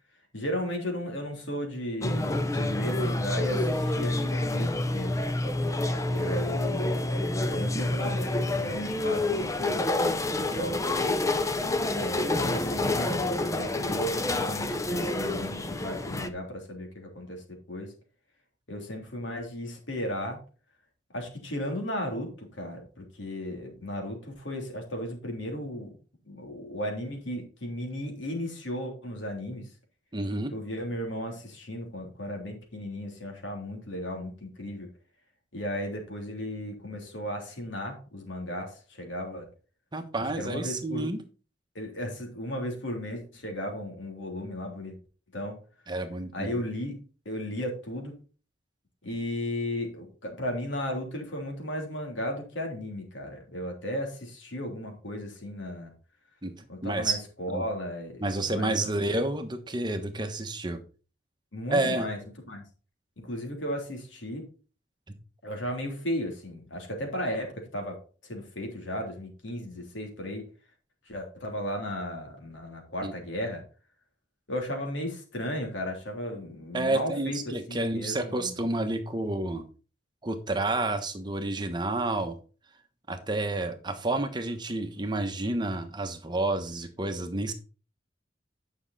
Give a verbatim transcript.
Geralmente eu não, eu não sou de, de ligar para saber o que, que acontece depois. Eu sempre fui mais de esperar. Acho que tirando Naruto, cara, porque Naruto foi, acho, talvez o primeiro o anime que, que me iniciou nos animes. Uhum. Eu via meu irmão assistindo quando, quando era bem pequenininho, assim, eu achava muito legal, muito incrível. E aí depois ele começou a assinar os mangás, chegava, acho que Rapaz, era uma aí vez por, sim. ele- essa- uma vez por mês chegava um, um volume lá bonitão. Era muito Aí eu bom. li, eu lia tudo e pra mim Naruto ele foi muito mais mangá do que anime, cara. Eu até assisti alguma coisa assim na, Ent- quando eu tava na Mas, escola, eh, mas você mas mais assim, leu do que, do que assistiu. muito É, mais, muito mais. Inclusive o que eu assisti, eu achava meio feio, assim. Acho que até pra época que tava sendo feito já, dois mil e quinze, dezesseis, por aí, já tava lá na, na, na Quarta Guerra. Eu achava meio estranho, cara. Achava é, mal tem isso, feito que, que assim a gente se mesmo. acostuma ali com, com o traço do original, até a forma que a gente imagina as vozes e coisas, nem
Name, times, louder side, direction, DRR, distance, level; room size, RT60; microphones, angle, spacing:
voice 1, 0.3-5.1 6.1-7.2 7.5-10.0 10.3-10.8 11.9-17.9 18.7-20.4 21.1-25.9 26.3-29.7 30.5-34.9 35.5-39.5 40.4-41.1 41.7-44.9 45.3-45.6 46.3-47.0 47.2-48.2 49.0-55.9 56.7-59.0 61.5-62.2 62.5-62.6 63.2-64.5 65.4-70.4 71.1-73.6 74.5-77.4 77.7-78.5, left 1 dB, 85° left, 2 dB, 3.3 m, -35 dB
sound 1, 2.0-16.3, left 2 dB, 15° left, 0.6 m, -28 dB
voice 2, 30.1-30.5 39.9-41.2 45.9-46.6 56.4-57.2 57.5-57.6 58.2-60.8 61.7-62.1 65.1-65.2 73.0-73.1 76.7-79.6 80.2-82.4 83.1-87.5, right 2 dB, 25° right, 7 dB, 1.2 m, -30 dB
9.8 x 6.3 x 4.1 m, 0.36 s
head